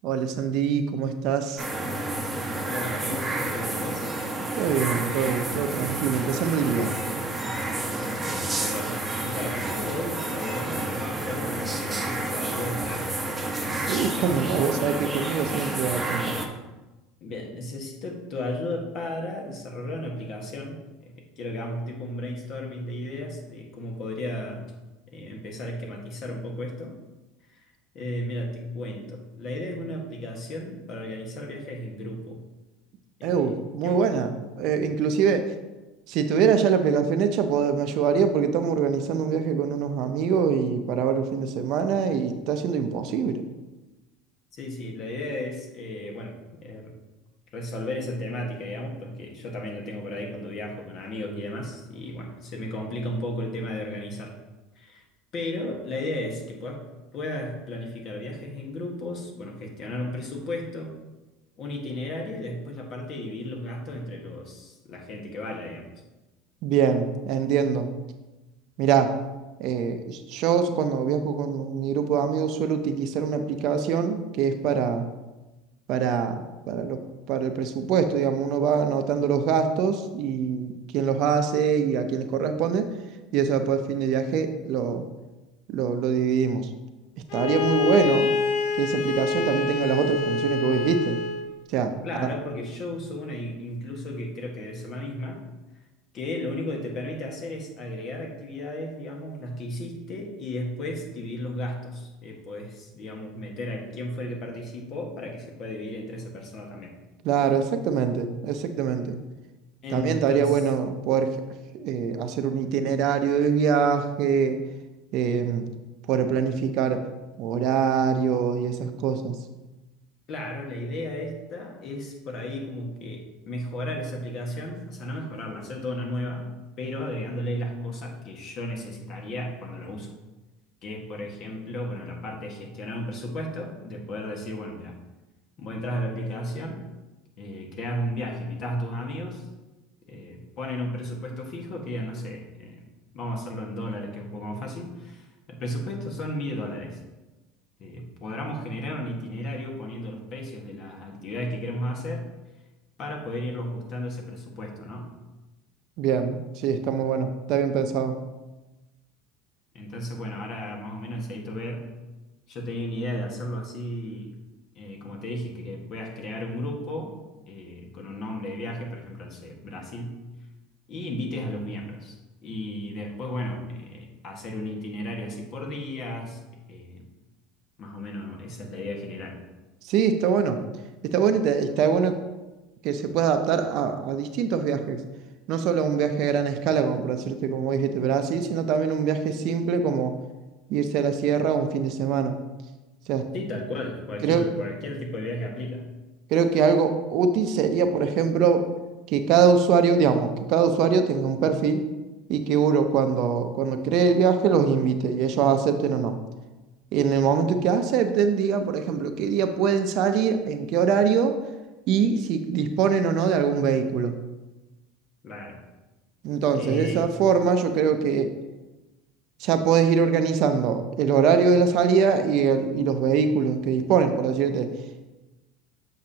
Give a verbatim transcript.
Hola Sandy, ¿cómo estás? Todo bien, todo bien, todo tranquilo, empezando el día. Sí, ¿cómo no? Vos sabés que conmigo siempre va. Bien, necesito tu ayuda para desarrollar una aplicación. Eh, quiero que hagamos tipo un brainstorming de ideas de cómo podría eh, empezar a esquematizar un poco esto. Eh, mira, te cuento. La idea es una aplicación para organizar viajes en grupo. Eh, muy ¿qué vos- buena. Eh, inclusive, si tuviera ya la aplicación hecha, pod- me ayudaría porque estamos organizando un viaje con unos amigos y para ver el fin de semana y está siendo imposible. Sí, sí, la idea es, eh, bueno, eh, resolver esa temática, digamos, porque yo también la tengo por ahí cuando viajo con amigos y demás, y bueno, se me complica un poco el tema de organizar. Pero la idea es que puedas, puedas planificar viajes en grupos, bueno, gestionar un presupuesto, un itinerario y después la parte de dividir los gastos entre los, la gente que vaya, digamos. Bien, entiendo. Mirá, eh, yo cuando viajo con mi grupo de amigos suelo utilizar una aplicación que es para, para, para, lo- para el presupuesto, digamos, uno va anotando los gastos y quién los hace y a quién les corresponde, y eso después al fin de viaje lo, lo, lo dividimos. Estaría muy bueno que esa aplicación también tenga las otras funciones que vos dijiste. O sea, Claro, porque yo uso una i- incluso que creo que debe ser la misma, que lo único que te permite hacer es agregar actividades, digamos, las que hiciste y después dividir los gastos. Eh, puedes, digamos, meter a quién fue el que participó para que se pueda dividir entre esa persona también. claro, exactamente, exactamente. También estaría Entonces, bueno poder eh, hacer un itinerario de viaje, eh, poder planificar horario y esas cosas. claro, la idea esta es por ahí como que mejorar esa aplicación, o sea, no mejorarla, hacer toda una nueva, pero agregándole las cosas que yo necesitaría cuando la uso. Que es, por ejemplo, bueno, la parte de gestionar un presupuesto, de poder decir, bueno, mira, vos entras a la aplicación, eh, creas un viaje, invitas a tus amigos, eh, ponen un presupuesto fijo que ya no sé, eh, vamos a hacerlo en dólares, que es un poco más fácil. El presupuesto son mil dólares. Eh, podamos generar un itinerario poniendo los precios de las actividades que queremos hacer para poder irlo ajustando ese presupuesto, ¿no? Bien, sí, está muy bueno, está bien pensado. Entonces, bueno, ahora más o menos necesito ver. Yo tenía una idea de hacerlo así, eh, como te dije, que puedas crear un grupo eh, con un nombre de viaje, por ejemplo, no sé, Brasil, y invites a los miembros. Y después, bueno, eh, hacer un itinerario así por días, eh, más o menos esa es la idea general. Sí, está bueno. Está bueno y te- está bueno que se pueda adaptar a, a distintos viajes. No solo un viaje a gran escala, como por decirte, como dijiste, Brasil, sino también un viaje simple como irse a la sierra un fin de semana. O sea, Sí, tal cual, cualquier, creo, cualquier tipo de viaje aplica. Creo que algo útil sería, por ejemplo, que cada usuario, digamos, que cada usuario tenga un perfil y que uno cuando, cuando cree el viaje los invite y ellos acepten o no. Y en el momento que acepten, digan, por ejemplo, qué día pueden salir, en qué horario y si disponen o no de algún vehículo. Claro. Entonces, de esa Eh, forma yo creo que ya podés ir organizando el horario de la salida y, el- y los vehículos que disponen, por decirte.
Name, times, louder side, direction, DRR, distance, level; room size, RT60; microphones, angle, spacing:
voice 1, 0.0-1.6 4.5-6.9 13.8-16.3 33.2-35.5 36.1-43.4 66.6-67.9 68.8-69.1 69.6-75.1 75.9-76.4 76.7-77.0 77.3-82.9 83.3-85.1 85.7-86.7 87.3-88.3 88.8-91.2 91.7-92.0 107.2-109.2 109.9-111.4 111.7-114.6 115.1-115.7 116.1-117.0 117.4-119.4 156.0-158.2 179.8-180.6 181.0-182.2 182.8-185.0 185.5-190.1 190.7-192.4 193.1-193.3 194.2-194.4 196.3-198.6 199.1-201.8 202.3-206.2 206.9-211.4 211.9-214.1 216.2-218.3 219.4-224.7, right 6 dB, 60° right, 8 dB, 0.7 m, -23 dB
sound 1, 1.6-16.5, right 2 dB, 15° right, 0.9 m, -30 dB
voice 2, 2.6-4.1 8.0-13.1 17.2-24.6 25.1-26.9 27.6-27.7 27.9-32.4 33.2-33.5 33.8-34.0 44.5-46.3 46.6-46.9 47.5-54.3 54.8-55.0 55.3-56.8 57.1-60.9 61.6-65.9 92.0-95.4 96.1-106.9 109.8-110.6 120.3-126.5 126.8-130.1 130.8-134.9 135.6-136.8 137.4-139.4 140.1-142.8 143.1-147.0 147.8-152.2 153.0-155.1 159.7-161.9 162.5-164.3 164.7-167.1 167.5-170.1 170.9-172.1 172.4-176.4 176.7-177.0 177.8-179.4 193.3-195.9 215.2-215.6 216.5-217.0, left 1 dB, 50° left, 2 dB, 1.5 m, -34 dB
Bowed string instrument, 87.3-91.5, left 4 dB, 70° left, 0.6 m, -26 dB
7.8 x 5.7 x 2.9 m, 1.1 s
supercardioid pair, 100°, 0 cm